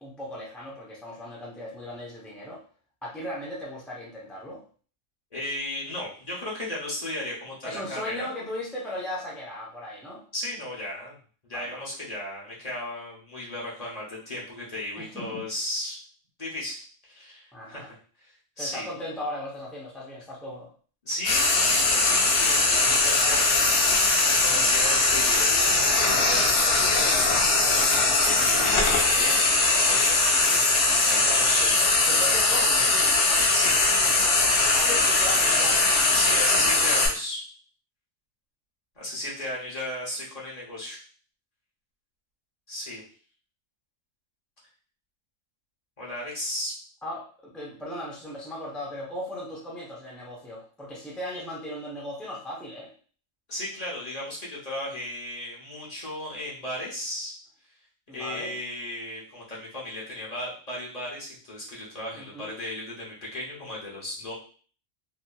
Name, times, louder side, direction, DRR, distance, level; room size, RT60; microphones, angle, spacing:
voice 1, 0.0-2.6 3.0-4.6 7.6-10.2 11.5-11.8 15.0-15.4 17.5-17.9 18.6-20.7 22.8-23.5 24.3-24.7 28.0-28.2 29.0-29.5 31.6-33.3 34.7-35.9 36.8-36.9 47.0-52.9 58.1-58.5 62.1-62.5, left 1 dB, ahead, -5 dB, 0.3 m, -37 dB
voice 2, 5.3-8.3 10.3-11.2 11.4-16.0 16.4-18.0 18.6-18.9 21.0-23.7 24.2-27.2 28.3-29.4 29.7-30.7 31.1-31.8 33.5-33.7 36.1-37.4 39.0-41.0 42.7-43.0 46.0-46.7 53.5-57.4 58.1-64.3, left 1 dB, 35° left, -6 dB, 0.8 m, -35 dB
Frying (food), 21.2-37.1, left 3 dB, 70° left, 0.9 m, -21 dB
2.8 x 2.6 x 2.2 m, 0.42 s
omnidirectional pair, 1.4 m